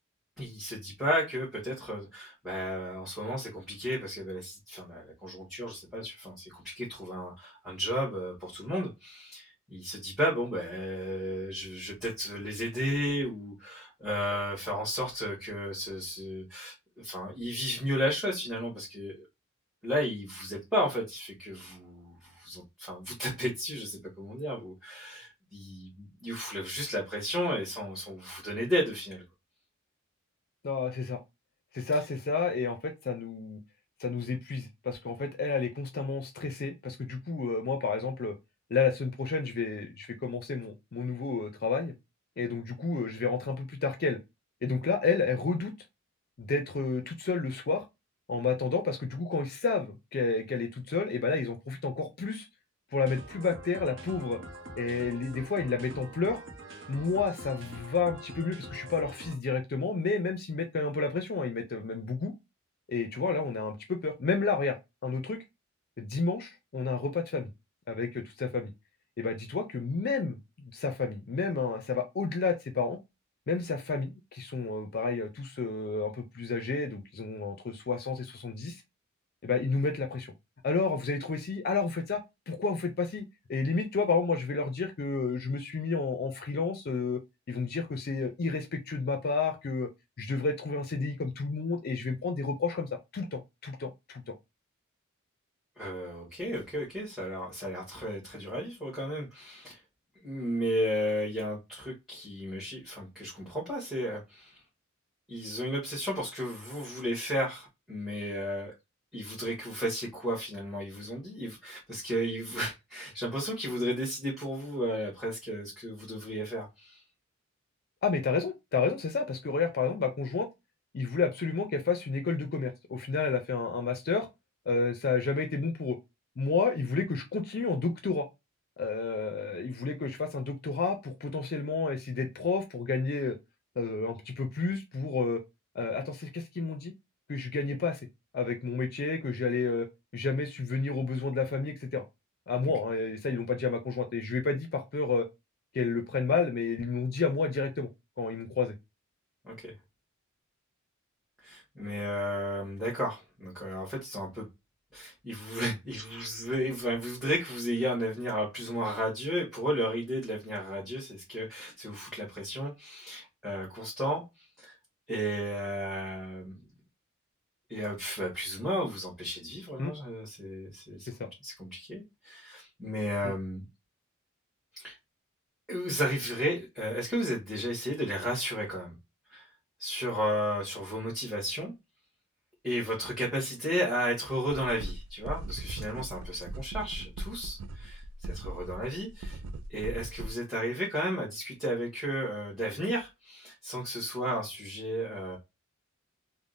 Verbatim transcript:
Il se dit pas que peut-être, heu, bah, en ce moment c'est compliqué parce que, bah, la sit enfin la la conjoncture, je sais pas, tu enfin, c'est compliqué de trouver un un job, heu, pour tout le monde. Il se dit pas: «Bon, beh, je je vais peut-être les aider ou, heu, faire en sorte que ce ce» enfin, ils vivent mieux la chose finalement parce que là, il vous aide pas en fait, il fait que vous vous en enfin, vous tapez dessus, je sais pas comment dire, vous il il vous fout juste la pression et sans sans vous donner d'aide au final, quoi. Non, c'est ça. C'est ça, c'est ça et en fait, ça nous ça nous épuise parce qu'en fait, elle, elle est constamment stressée parce que du coup, heu, moi, par exemple, là, la semaine prochaine, je vais je vais commencer mon mon nouveau, heu, travail et donc du coup, heu, je vais rentrer un peu plus tard qu'elle et donc là, elle, elle redoute d'être, heu, toute seule le soir en m'attendant parce que du coup, quand ils savent qu'elle qu'elle est toute seule et bah, là, ils en profitent encore plus pour la mettre plus bas terre, la pauvre et les des fois, ils la mettent en pleurs. Moi, ça va un petit peu mieux parce que je suis pas leur fils directement, mais même s'ils mettent quand même un peu la pression, hein, ils mettent, heu, même beaucoup et tu vois, là, on a un petit peu peur. Même là, regarde, un autre truc, dimanche, on a un repas de famille avec, heu, toute sa famille et bah, dis-toi que même sa famille, même, hein, ça va au-delà de ses parents, même sa famille qui sont, heu, pareil, heu, tous, heu, un peu plus âgés, donc ils ont entre soixante et soixante-dix et bah, ils nous mettent la pression. «Alors, vous avez trouvé ci? Alors, vous faites ça? Pourquoi vous faites pas ci?» Et limite, tu vois, par exemple, moi, je vais leur dire que, heu, je me suis mis en en freelance, heu, ils vont me dire que c'est, heu, irrespectueux de ma part, que je devrais trouver un C D I comme tout le monde et je vais me prendre des reproches comme ça, tout le temps, tout le temps, tout le temps. Heu, OK, OK, OK, ça a l'air ça a l'air très très dur à vivre quand même. Mais, heu, il y a un truc qui me chie enfin que je comprends pas, c'est, heu, ils ont une obsession pour ce que vous voulez faire, mais, heu, ils voudraient que vous fassiez quoi finalement? Ils vous ont dit? Ils v parce qu'ils vous j'ai l'impression qu'ils voudraient décider pour vous, heu, presque, heu, ce que vous devriez faire. Ah mais tu as raison, tu as raison, c'est ça, parce que regarde, par exemple, ma conjointe, il voulait absolument qu'elle fasse une école de commerce. Au final, elle a fait un un master, heu, ça a jamais été bon pour eux. Moi, ils voulaient que je continue en doctorat. Heu, ils voulaient que je fasse un doctorat pour potentiellement essayer d'être prof, pour gagner, heu heu, un petit peu plus, pour, heu heu, attends, c'est qu'est-ce qu'ils m'ont dit? Que je gagnais pas assez avec mon métier, que j'allais, heu, jamais subvenir aux besoins de la famille et cetera. À moi, hein, et ça, ils l'ont pas dit à ma conjointe et je lui ai pas dit par peur, heu, qu'elle le prenne mal, mais ils me l'ont dit à moi directement, quand ils m'ont croisé. OK. Mais, hem, d'accord. Donc, heu, en fait, ils sont un peu ils vous ils vous ai enfin, ils voudraient que vous ayez un avenir, heu, plus ou moins radieux et pour eux, leur idée de l'avenir radieux, c'est ce que c'est vous foutre la pression, heu, constant et hem et heu, bah, plus ou moins vous empêcher de vivre, non? Mmh, Je c'est c'est c'est c'est ça. compli c'est compliqué. Mais, Mmh. hem, vous arriverez heu, est-ce que vous avez déjà essayé de les rassurer quand même? Sur, heu, sur vos motivations et votre capacité à être heureux dans la vie, tu vois? Parce que finalement, c'est un peu ça qu'on cherche tous, c'est être heureux dans la vie et est-ce que vous êtes arrivés quand même à discuter avec eux, heu, d'avenir, sans que ce soit un sujet, heu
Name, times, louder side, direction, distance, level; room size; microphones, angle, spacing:
voice 1, 0.4-19.2 19.8-29.2 95.8-99.8 100.2-104.6 105.3-108.7 109.1-117.0 149.4-149.7 151.4-154.4 154.9-164.2 164.6-164.8 165.1-166.6 167.7-171.1 171.4-173.6 174.8-174.9 175.7-178.9 179.3-179.4 179.8-181.7 182.6-189.4 189.7-195.4, equal, ahead, 1.1 m, -33 dB
voice 2, 30.6-31.2 31.7-33.6 34.0-38.4 38.7-41.9 42.4-44.2 44.6-45.7 46.4-47.8 48.3-52.5 52.9-54.4 54.8-56.4 56.9-62.3 62.9-64.8 65.0-65.4 66.0-67.5 67.9-68.7 69.2-73.0 73.5-78.8 79.4-80.3 80.6-87.2 87.5-89.9 90.2-94.3 118.0-120.5 120.9-124.3 124.7-126.0 126.4-128.3 128.8-133.4 133.8-135.4 135.7-136.9 137.3-138.0 138.3-139.9 140.1-142.0 142.5-145.3 145.7-147.9 148.2-148.8 169.8-169.9 171.1-171.2 173.2-173.3, left 4 dB, 50° left, 0.4 m, -30 dB
sound 1, 53.0-59.4, right 1 dB, 60° right, 0.7 m, -45 dB
sound 2, 184.5-190.3, right 1 dB, 85° right, 0.3 m, -39 dB
3.4 x 2.0 x 2.4 m
head